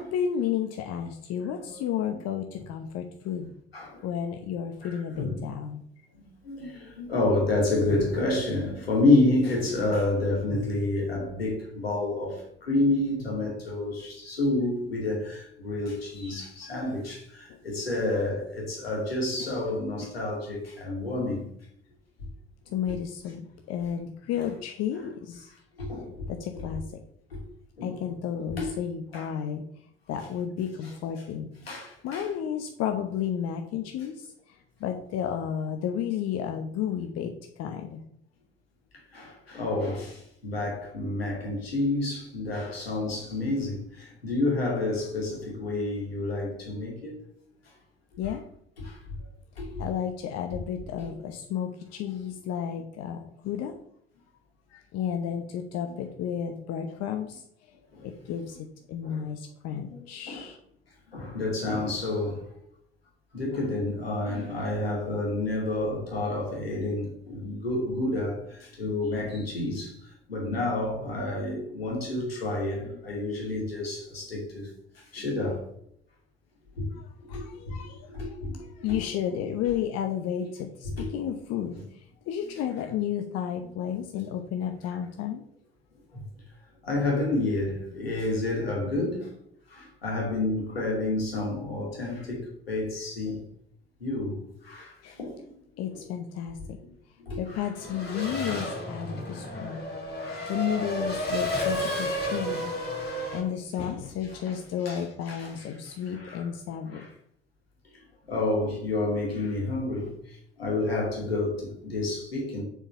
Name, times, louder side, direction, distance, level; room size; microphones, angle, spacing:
voice 1, 0.0-3.5 4.0-5.8 16.3-16.8 17.5-17.6 19.4-19.8 20.0-20.1 22.7-25.5 26.3-26.8 27.8-29.6 30.1-31.5 32.0-37.3 37.6-38.0 48.2-48.4 49.8-53.7 54.7-57.4 58.0-60.6 76.9-78.1 78.5-85.4 95.0-95.2 95.8-96.8 97.4-99.8 100.2-102.7 103.3-107.0, left 9 dB, 60° left, 0.9 m, -32 dB
voice 2, 3.7-4.0 4.8-5.5 6.1-21.4 22.9-23.0 25.8-26.3 27.3-27.4 27.8-28.0 28.6-28.7 29.1-29.3 30.8-30.9 31.6-32.3 39.1-47.2 48.8-49.0 49.6-49.8 51.0-51.1 55.9-56.0 57.9-58.1 59.0-59.2 59.9-60.4 61.1-62.4 63.3-70.0 70.3-74.7 74.9-75.6 76.8-76.9 77.3-77.4 77.8-78.5 78.9-79.0 81.0-81.1 81.7-81.8 86.1-86.2 86.8-89.3 89.7-93.4 94.0-95.5 95.9-96.1 97.2-97.7 98.7-98.8 99.5-99.7 100.2-100.4 102.9-103.2 104.3-104.6 104.8-105.7 106.1-106.5 106.9-107.1 108.3-112.6, left 2 dB, 85° left, 2.5 m, -29 dB
Race car auto racing / Accelerating revving vroom, 97.7-103.4, equal, 35° left, 3.7 m, -32 dB
7.0 x 4.9 x 6.7 m
figure-of-eight pair, 50°, 29 cm